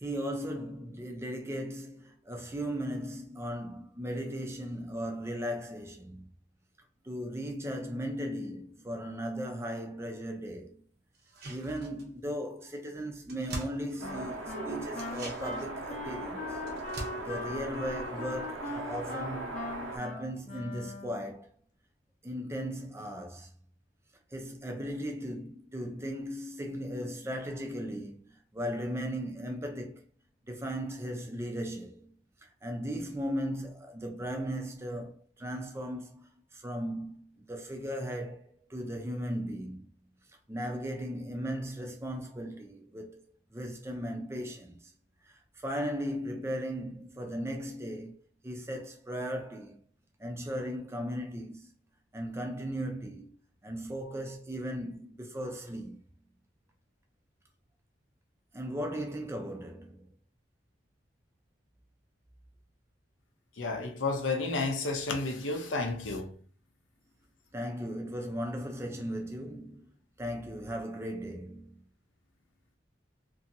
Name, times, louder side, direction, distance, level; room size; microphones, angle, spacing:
voice 1, 0.0-6.3 7.0-10.8 11.5-16.6 17.2-19.6 19.9-21.5 22.2-23.5 24.3-30.1 30.4-32.1 32.4-39.9 40.5-44.9 45.2-49.8 50.2-51.7 52.1-53.4 53.6-56.0 58.5-60.1 67.5-69.9 70.2-71.8, equal, 15° right, 0.5 m, -37 dB
sound 1, 11.2-12.3 12.6-12.7 13.0-14.5 14.9-18.7 19.0-19.1, right 2 dB, 55° right, 0.8 m, -45 dB
Wind instrument woodwind instrument, 14.0-21.4, left 3 dB, 40° left, 0.6 m, -41 dB
sound 2, 14.0-20.0, right 2 dB, 80° right, 1.0 m, -39 dB
voice 2, 63.6-66.3, left 3 dB, 85° left, 0.7 m, -31 dB
2.7 x 2.7 x 2.6 m
head